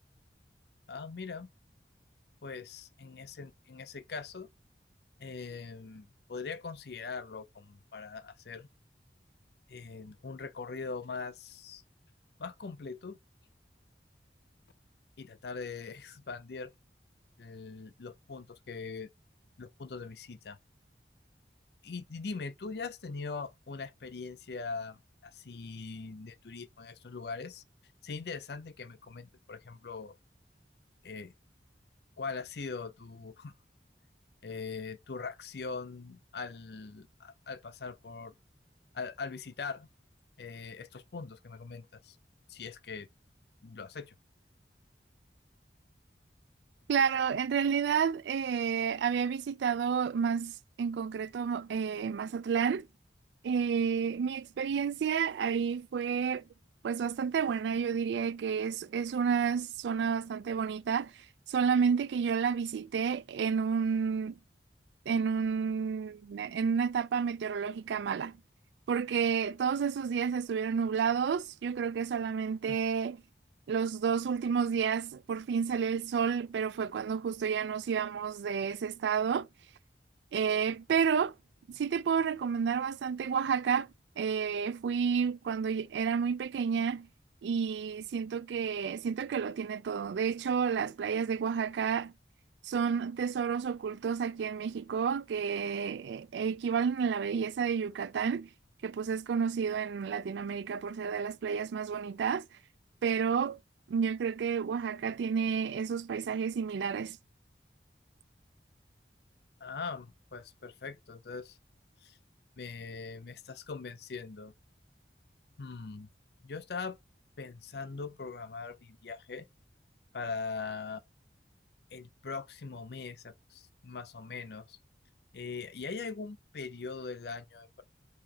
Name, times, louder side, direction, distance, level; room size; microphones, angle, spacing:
voice 1, 0.9-1.5 2.4-4.5 5.2-8.7 9.7-11.8 12.4-13.2 15.2-16.7 17.4-19.1 19.6-20.6 21.8-27.6 28.0-30.2 31.0-31.3 32.2-33.5 34.4-38.3 38.9-39.9 40.4-42.2 42.5-43.1 43.6-44.1 72.7-72.8 109.6-111.6 112.0-112.2 112.6-114.5 115.6-116.1 116.4-117.0 117.4-119.4 120.1-121.0 121.9-124.8 125.3-127.8, left 4 dB, 70° left, 0.5 m, -41 dB
voice 2, 46.9-52.9 53.4-56.4 56.8-64.4 65.1-68.4 68.9-73.2 73.7-79.5 80.3-81.3 81.7-83.9 84.2-87.1 87.4-92.1 92.6-98.5 98.8-102.4 103.0-103.6 103.9-107.2, right 6 dB, 80° right, 0.3 m, -30 dB
4.8 x 2.8 x 2.8 m
head